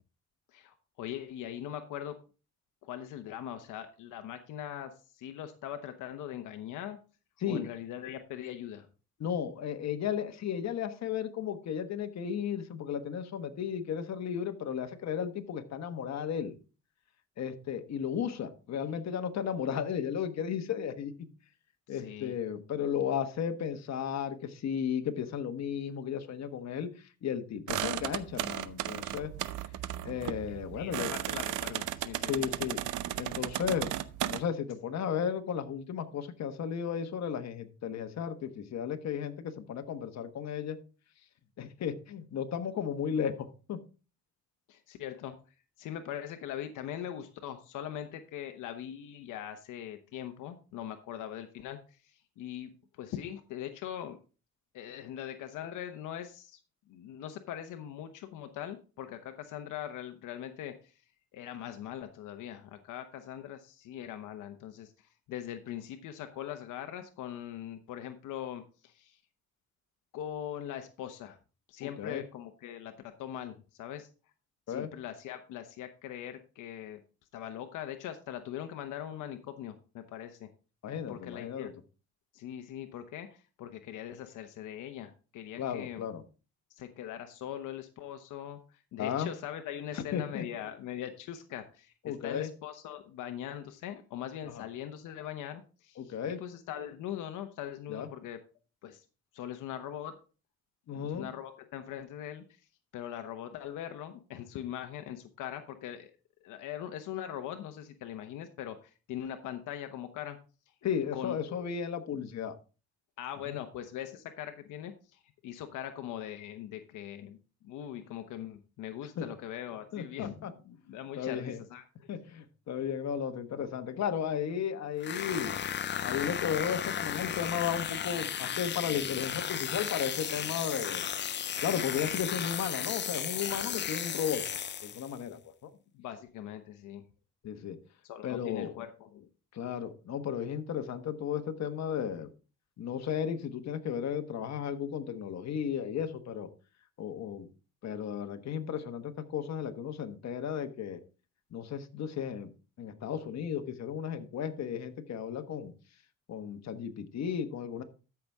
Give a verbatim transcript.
Oye, y ahí no me acuerdo cuál es el drama, o sea, ¿la máquina sí lo estaba tratando de engañar o en Sí, realidad ella pedía ayuda? no, eh, ella le, sí, ella le hace ver como que ella tiene que irse porque la tiene sometida y quiere ser libre, pero le hace creer al tipo que está enamorada de él. Este, y lo usa. Realmente ella no está enamorada de él, ella lo que quiere es irse de ahí. Sí, Este, pero lo hace pensar que sí, que piensan lo mismo, que ella sueña con él, y el tipo se engancha, hermano. Entonces, eh, sí, bueno, esa le- parte la recuerdo, sí, sí, sí. sí. Entonces, no sé, si te pones a ver con las últimas cosas que han salido ahí sobre las inteligencias artificiales, que hay gente que se pone a conversar con ellas, no estamos como muy lejos. Cierto. Sí, me parece que la vi, también me gustó, solamente que la vi ya hace tiempo, no me acordaba del final. Y pues sí, de hecho, eh, la de Cassandra no es, no se parece mucho como tal, porque acá Cassandra real- realmente era más mala todavía. Acá Cassandra sí era mala, entonces desde el principio sacó las garras con, por ejemplo, con la esposa. Ok, Siempre como que la trató mal, ¿sabes? Siempre ¿eh? la hacía, la hacía creer que estaba loca. De hecho, hasta la tuvieron que mandar a un manicomio, me parece. Imagínate, Porque la imagínate hicieron. tú. Sí, sí, ¿por qué? Porque quería deshacerse de ella. Quería Claro, que claro. se quedara solo el esposo. De hecho, Ah, ¿sabes? Hay una escena media, media chusca. ok, Está el esposo bañándose, o más bien ajá, saliéndose de bañar, ok, y pues está desnudo, ¿no? Está desnudo ya, porque pues solo es una robot, es una ujú, robot que está enfrente de él, pero la robot al verlo, en su imagen, en su cara, porque era un- es una robot, no sé si te la imagines, pero tiene una pantalla como cara, sí, eso, con, eso vi en la publicidad. ah, Ujú, bueno, pues ves esa cara que tiene, hizo cara como de, de que, uy, como que me gusta lo que veo, así bien, da Está mucha risa, bien, ¿sabes? está bien, no, no, está interesante. Claro, ahí, ahí, ahí lo que veo es que también el tema va un poco más que para la inteligencia artificial, para ese tema de, claro, porque ella sigue siendo humana, ¿no? O sea, es un humano metido en un robot, de alguna manera, pues, ¿no? Básicamente, sí, Sí, sí, solo no tiene el pero cuerpo. claro, no, pero es interesante todo este tema de, no sé, Eric, si tú tienes que ver, eh, trabajas algo con tecnología y eso, pero, o, o- pero de verdad que es impresionante estas cosas de las que uno se entera de que, no sé si si en en Estados Unidos que hicieron unas encuestas y hay gente que habla con, con ChatGPT, con alguna.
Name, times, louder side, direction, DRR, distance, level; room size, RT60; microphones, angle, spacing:
voice 1, 0.5-2.1 2.8-7.0 7.5-8.9 21.9-22.4 27.7-27.9 30.8-32.4 44.7-45.4 45.8-54.2 54.7-56.6 56.9-60.9 61.3-69.2 70.1-71.4 71.7-74.1 74.7-77.0 77.3-80.5 81.1-81.8 82.3-86.0 86.7-98.4 98.8-99.0 99.3-100.1 100.9-102.4 102.9-106.1 106.4-110.4 111.1-111.7 113.2-117.4 117.6-122.1 135.9-137.0 138.0-139.3, left 11 dB, 85° left, 7 dB, 1.0 m, -41 dB
voice 2, 9.2-16.5 17.4-21.1 21.9-29.3 30.0-31.1 32.2-32.8 33.2-33.9 34.3-40.8 41.6-43.8 71.8-72.2 74.7-74.9 80.8-81.7 85.6-86.2 89.0-89.3 89.9-90.4 92.0-92.5 94.4-94.6 96.0-96.4 97.9-98.1 100.9-101.3 110.8-112.5 113.5-113.6 119.2-119.3 119.9-120.5 121.2-121.6 122.1-125.5 126.0-131.0 131.6-134.4 134.8-135.7 137.4-137.8 138.2-138.7 139.5-142.3 142.8-146.5 147.0-147.5 147.8-151.0 151.5-152.5 152.8-155.7 156.3-157.8, left 8 dB, 60° left, 7 dB, 1.3 m, -34 dB
sound 1, 27.7-34.4, right 12 dB, 80° right, 0.7 m, -35 dB
sound 2, 125.0-135.2, left 9 dB, 40° left, 0.5 m, -35 dB
13.5 x 5.9 x 3.5 m, 0.35 s
cardioid pair, 90°, 30 cm